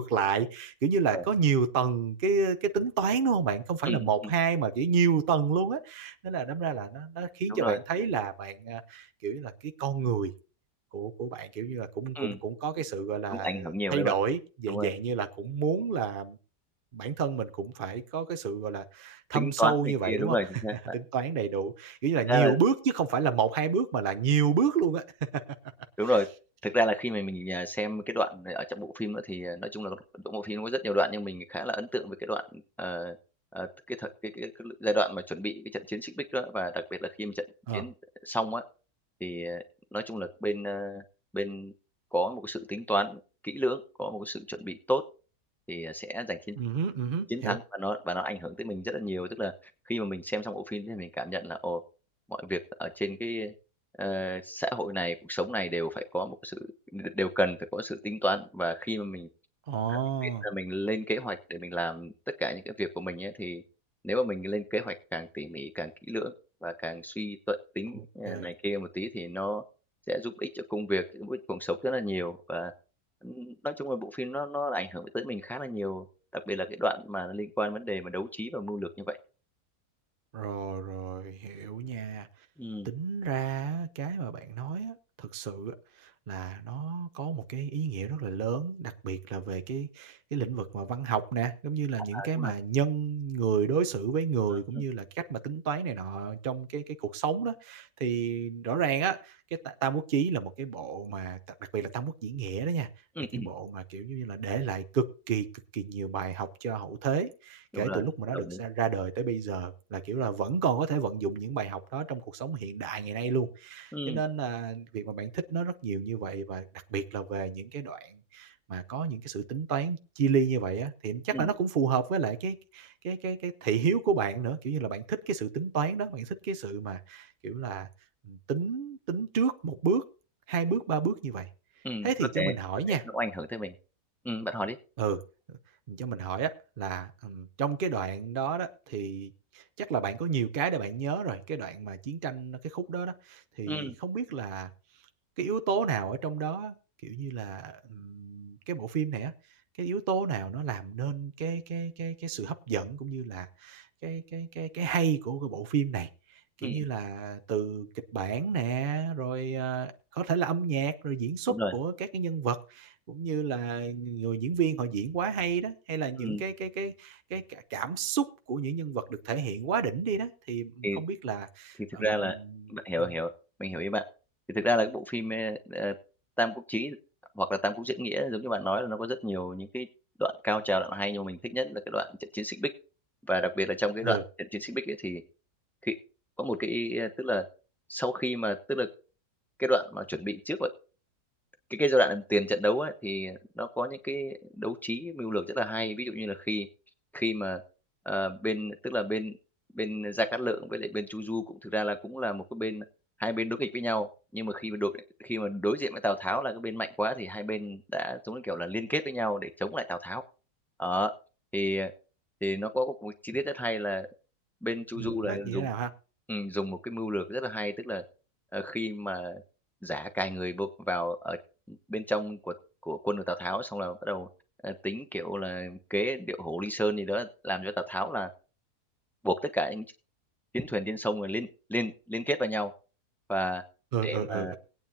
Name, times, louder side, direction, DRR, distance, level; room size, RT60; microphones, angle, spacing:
voice 1, 0.0-10.3 10.9-16.4 16.9-20.4 20.9-25.0 25.3-25.4 26.1-26.2 37.7-37.8 46.6-47.6 59.7-60.5 68.3-68.5 80.3-82.3 82.8-101.4 101.7-102.9 103.3-105.5 105.7-116.7 116.9-127.9 128.3-130.0 130.5-131.5 132.0-133.0 135.0-135.2 135.9-144.7 145.4-146.8 147.0-149.3 149.8-156.1 156.6-172.7 173.0-173.1 184.0-184.2 215.0-215.9 233.9-234.6, right 6 dB, 45° right, 9 dB, 0.8 m, -30 dB
voice 2, 13.3-14.1 14.7-14.9 19.3-20.7 22.3-22.6 26.0-26.3 26.6-33.2 33.5-37.4 37.7-37.9 38.2-38.6 39.2-39.6 39.9-41.0 41.3-41.7 42.1-45.0 45.7-46.6 47.3-49.5 49.9-51.8 52.3-53.5 54.0-59.3 59.9-62.1 62.4-63.6 64.0-66.3 66.6-69.6 70.1-72.7 73.2-76.1 76.3-79.2 82.6-82.9 92.1-92.5 94.7-94.8 103.2-103.5 107.7-108.0 108.3-108.6 113.9-114.2 121.3-121.5 131.8-132.1 132.4-132.5 133.1-133.7 134.2-134.8 143.7-143.9 156.6-156.9 161.5-161.7 166.2-166.4 170.8-171.0 171.8-172.3 172.7-173.3 173.6-174.0 174.5-175.9 176.4-177.0 177.3-179.9 180.2-182.1 182.3-182.7 183.2-184.2 184.5-185.2 185.8-185.9 186.4-187.4 187.9-188.9 189.6-190.7 191.7-196.7 197.1-197.6 198.0-199.4 199.7-202.8 203.2-204.9 205.2-210.2 210.8-211.1 211.5-211.9 212.4-214.1 214.6-215.7 216.3-218.0 218.5-219.4 219.8-221.4 221.7-222.5 222.8-224.3 224.6-228.3 229.2-229.9 230.5-232.7 233.3-233.6 234.0-234.5, equal, ahead, 7 dB, 0.6 m, -31 dB
20.5 x 9.3 x 2.8 m, 0.35 s
omnidirectional pair, 1.7 m